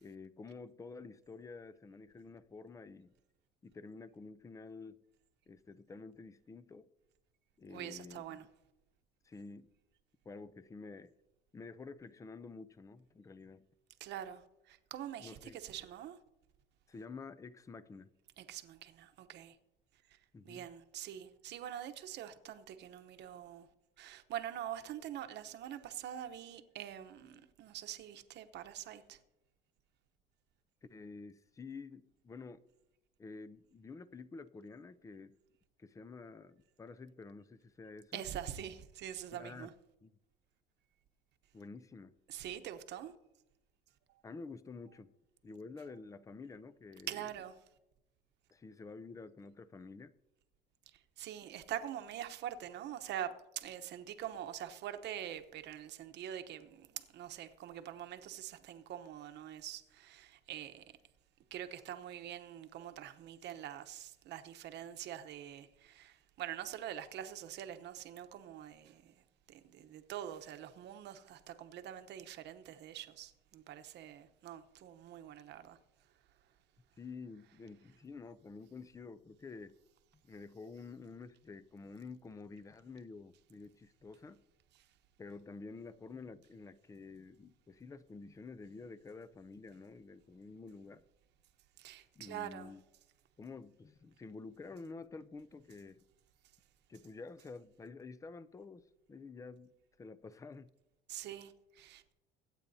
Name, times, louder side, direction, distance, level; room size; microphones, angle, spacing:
voice 1, 0.0-3.1 3.6-5.0 5.5-6.9 7.6-8.5 9.2-9.7 10.3-11.1 11.5-13.6 15.2-15.6 16.9-18.1 20.3-20.7 30.9-32.6 33.2-35.4 35.8-38.2 39.3-39.7 40.0-40.1 41.5-42.1 44.2-45.1 45.4-47.2 48.5-50.1 77.0-79.8 80.3-84.4 85.2-91.0 92.2-92.8 93.4-96.0 96.9-99.7 100.0-100.7, left 4 dB, 15° left, 0.4 m, -50 dB
voice 2, 7.7-8.5 14.0-16.2 18.4-19.6 20.1-20.2 20.4-23.7 24.0-29.2 38.1-39.7 42.3-43.1 44.1-44.2 47.1-47.6 50.9-60.8 61.5-75.8 91.8-92.7 101.1-102.1, right 11 dB, 55° right, 0.9 m, -45 dB
23.5 x 8.7 x 2.7 m
cardioid pair, 140°, 21 cm